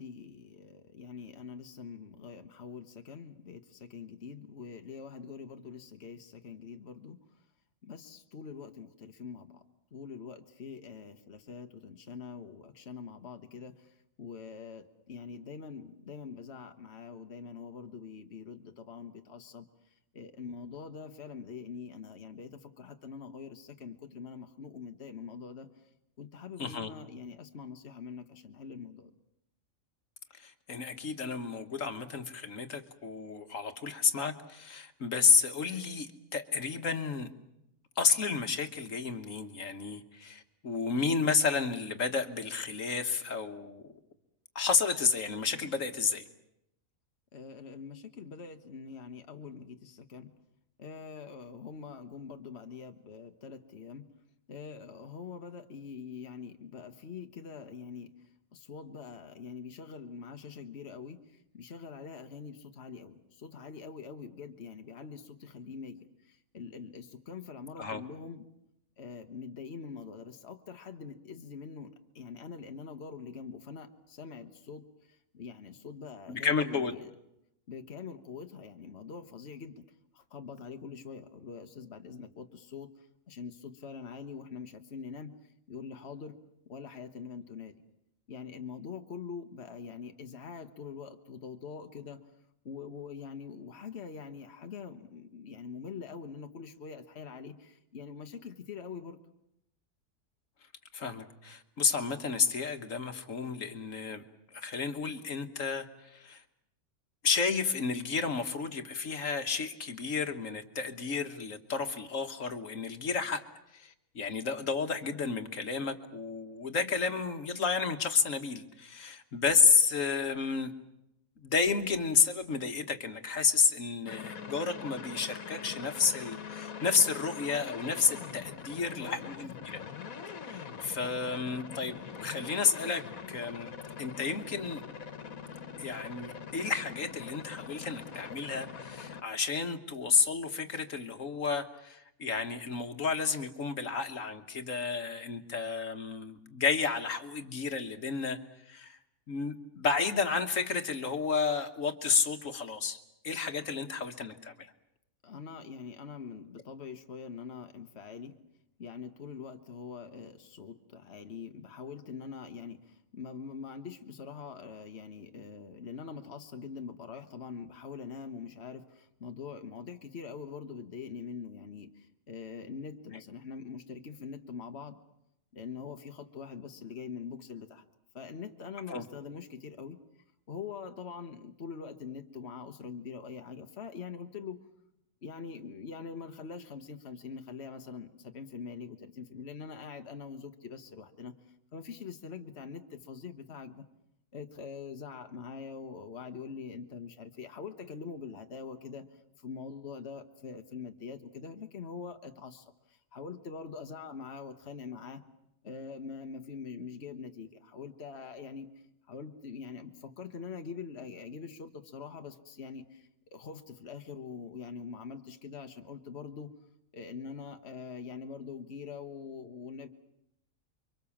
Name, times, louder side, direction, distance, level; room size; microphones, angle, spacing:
voice 1, 0.0-7.2 7.8-9.6 9.9-19.7 20.1-25.7 26.2-29.1 47.3-50.3 50.8-54.1 54.5-58.1 58.5-68.5 69.0-77.1 77.7-79.8 80.1-82.9 83.3-86.4 86.7-87.7 88.3-92.3 92.6-99.2 129.0-129.3 155.2-158.4 158.8-175.0 175.5-177.8 178.1-180.0 180.5-184.6 185.2-191.3 191.7-193.9 194.3-205.2 205.6-208.7 209.1-216.5 216.9-219.9, left 6 dB, 50° left, 1.4 m, -44 dB
voice 2, 26.6-26.9 30.3-37.3 38.0-43.9 44.5-46.3 67.8-68.0 76.3-76.9 100.9-104.2 104.5-106.4 107.2-113.4 113.7-120.7 121.4-129.8 130.4-133.7 134.0-134.8 135.8-148.4 148.7-149.0 149.3-153.0 153.2-154.7 178.9-179.0, left 5 dB, 70° left, 1.7 m, -31 dB
sound 1, 124.1-139.2, left 7 dB, 90° left, 1.7 m, -43 dB
29.5 x 24.0 x 7.2 m
omnidirectional pair, 1.4 m